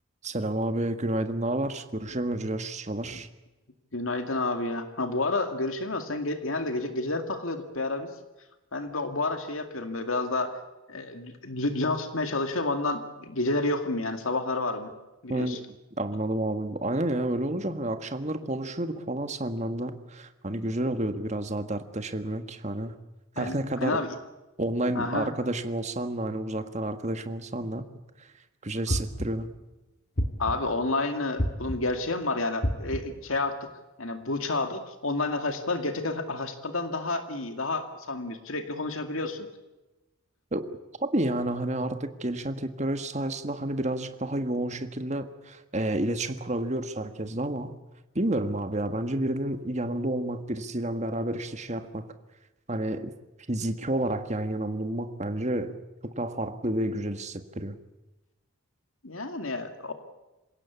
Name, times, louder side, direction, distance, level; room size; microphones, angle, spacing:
voice 1, 0.2-3.3 15.3-23.0 23.4-24.0 24.6-27.9 28.2-28.3 28.6-29.5 40.5-47.8 48.1-52.1 52.7-53.1 53.5-57.8, right 1 dB, 30° right, 1.6 m, -30 dB
voice 2, 3.9-8.1 8.7-10.6 10.9-14.9 15.2-15.6 23.4-24.1 24.9-25.3 30.4-33.5 34.0-39.5 59.0-59.9, left 2 dB, 75° left, 2.3 m, -30 dB
sound 1, 28.9-29.5 30.2-30.8 31.4-32.0 32.6-33.3, equal, 45° left, 2.2 m, -30 dB
27.0 x 17.0 x 8.5 m
head